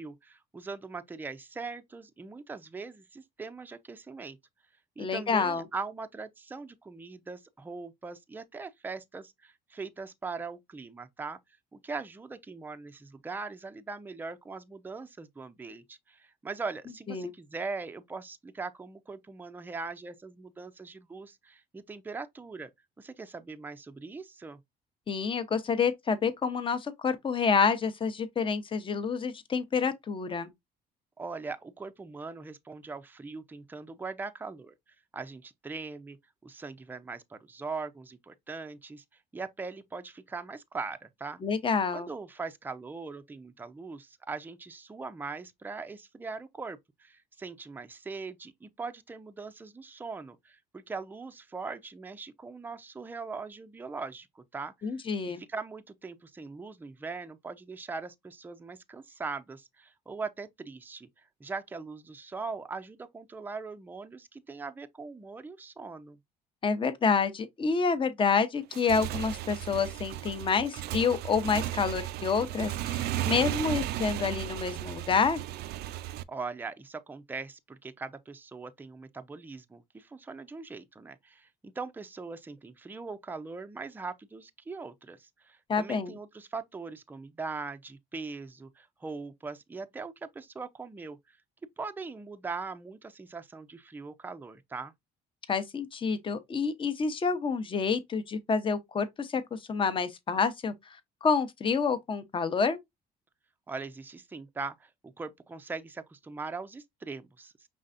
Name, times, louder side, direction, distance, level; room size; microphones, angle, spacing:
voice 1, 0.0-4.4 5.0-11.4 11.7-22.7 23.0-24.6 31.2-34.7 35.1-36.2 36.4-39.0 39.3-41.4 41.9-54.9 55.3-66.2 76.3-91.4 91.8-94.9 103.7-107.7, right 4 dB, 10° right, 0.4 m, -41 dB
voice 2, 5.0-5.6 17.1-17.3 25.1-30.5 41.4-42.1 54.8-55.4 66.6-75.4 85.7-86.2 95.5-100.7 101.2-102.8, left 5 dB, 30° left, 0.7 m, -28 dB
Motorcycle / Engine, 68.6-76.2, right 13 dB, 70° right, 0.4 m, -35 dB
5.3 x 3.3 x 2.5 m
cardioid pair, 110°, 17 cm